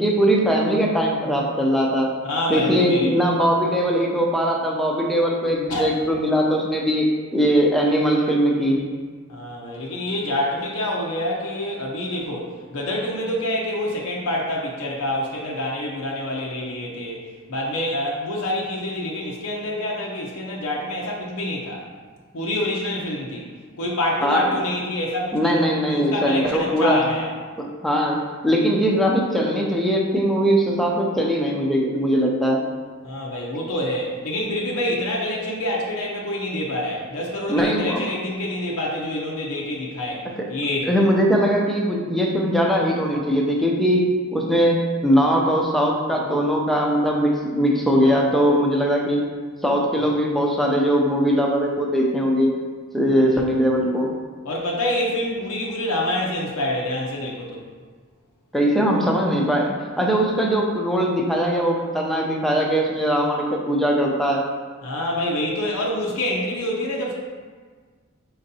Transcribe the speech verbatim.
ये पूरी फैमिली का टाइम खराब चल रहा था। हाँ तो भाई इसलिए ना ये बॉबी देओल हिट हो पा रहा था। बॉबी देओल को एक ब्रेक थ्रू मिला तो उसने भी ये एनिमल फिल्म की। हाँ भाई, लेकिन ये जाट में क्या हो गया कि अभी देखो, गदर टू में तो क्या है कि वो सेकंड पार्ट था पिक्चर का, उसके अंदर गाने भी पुराने वाले ले लिए थे बाद में, अ, वो सारी चीजें थी। लेकिन इसके अंदर क्या था कि इसके अंदर जाट में ऐसा कुछ भी नहीं था, पूरी ओरिजिनल फिल्म थी, कोई पार्ट वन पार्ट टू हाँ नहीं थी, ऐसा कुछ नहीं नहीं नहीं, तो नहीं उसका सर वो कलेक्शन अच्छा पूरा। आया है। हाँ लेकिन जिस हिसाब से चलनी चाहिए थी मूवी उस हिसाब से चली नहीं, मुझे मुझे लगता है। हाँ भाई वो तो है, लेकिन फिर भी भाई इतना कलेक्शन भी आज के टाइम में कोई नहीं दे पा रहा है, दस करोड़ का भी नहीं कलेक्शन एक दिन के नहीं दे पाते जो इन्होंने दे के दिखाए। अच्छा, ये एक वैसे है। मुझे क्या लगा कि ये फिल्म ज्यादा हिट होनी चाहिए थी क्योंकि उसमें नॉर्थ और साउथ का दोनों का मतलब मिक्स मिक्स हो गया, तो मुझे लगा कि साउथ के लोग भी बहुत सारे जो मूवी लवर है वो देखे होंगे स- सनी देओल को। और पता है ये फिल्म पूरी की पूरी रामायण से इंस्पायर्ड है, ध्यान से देखो तो। कैसे हम समझ नहीं पाए। अच्छा उसका जो रोल दिखाया गया वो खतरनाक दिखाया गया, उसमें रावण की पूजा करता है। हाँ भाई वही तो है, और उसकी एंट्री भी होती है ना जब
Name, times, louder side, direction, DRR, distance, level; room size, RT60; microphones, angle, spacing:
voice 1, 0.0-2.1 2.5-8.9 24.2-24.5 25.3-27.0 27.6-32.6 37.5-38.1 40.8-49.2 49.6-52.5 52.9-54.1 58.5-64.4, equal, ahead, -1 dB, 0.5 m, -20 dB
voice 2, 2.2-3.1 5.7-5.9 9.3-17.2 17.5-21.8 22.3-23.5 23.8-25.6 25.9-27.3 33.0-40.2 40.5-41.0 54.4-57.6 64.8-67.1, left 1 dB, 90° left, -3 dB, 0.6 m, -26 dB
4.4 x 4.0 x 2.7 m, 1.5 s
head